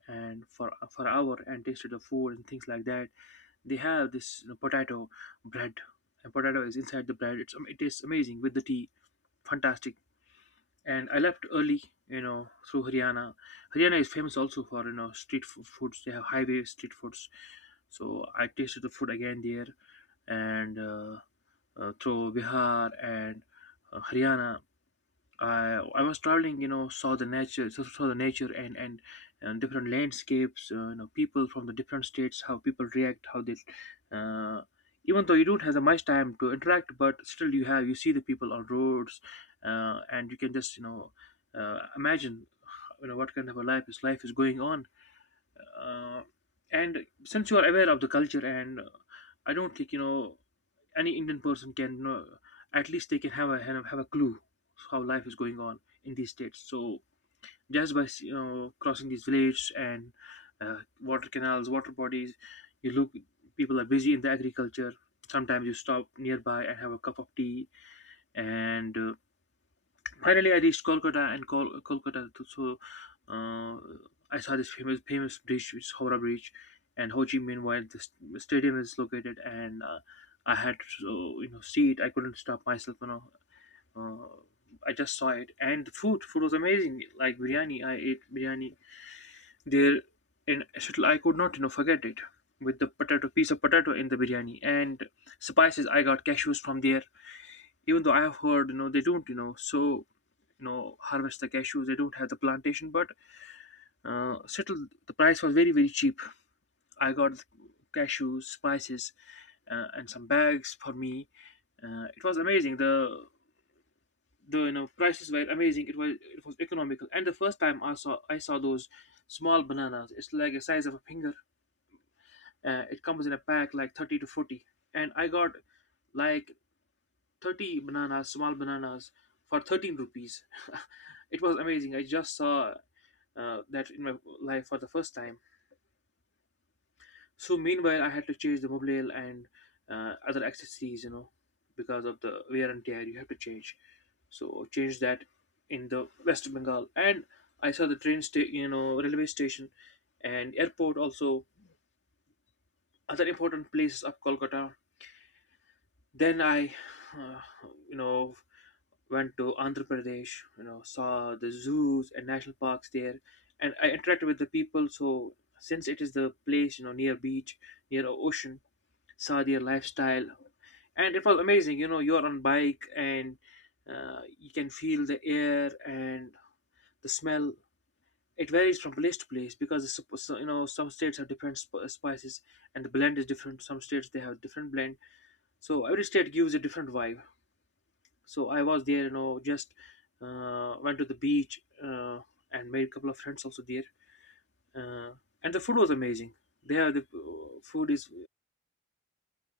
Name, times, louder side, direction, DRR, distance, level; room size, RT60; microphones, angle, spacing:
voice 1, 0.1-5.9 6.3-8.9 9.5-9.9 10.9-17.7 18.0-20.0 20.3-21.2 21.8-24.6 25.4-34.6 35.1-45.1 45.7-46.2 46.7-50.3 50.9-54.4 54.8-55.8 56.0-57.0 57.4-63.1 63.6-64.9 65.3-69.2 70.0-74.0 74.3-83.3 83.6-83.7 84.0-84.4 84.8-90.0 90.5-92.3 92.6-100.0 100.6-104.9 105.2-106.3 107.0-107.4 107.9-111.6 111.8-113.3 114.5-121.4 122.2-124.6 124.9-125.6 126.1-126.4 127.4-129.1 129.5-132.8 133.4-135.4 137.0-141.3 141.8-144.0 144.3-145.2 145.7-147.2 147.6-150.0 150.2-151.4 153.1-154.7 155.0-155.3 156.1-158.7 159.1-165.3 165.6-168.6 169.2-170.4 170.6-176.3 177.0-177.6 178.4-185.2 185.6-187.3 188.3-190.0 190.2-192.2 192.5-193.9 194.2-194.3 194.7-196.3 196.7-198.3, left 2 dB, 85° left, 2.2 m, -31 dB
open air
head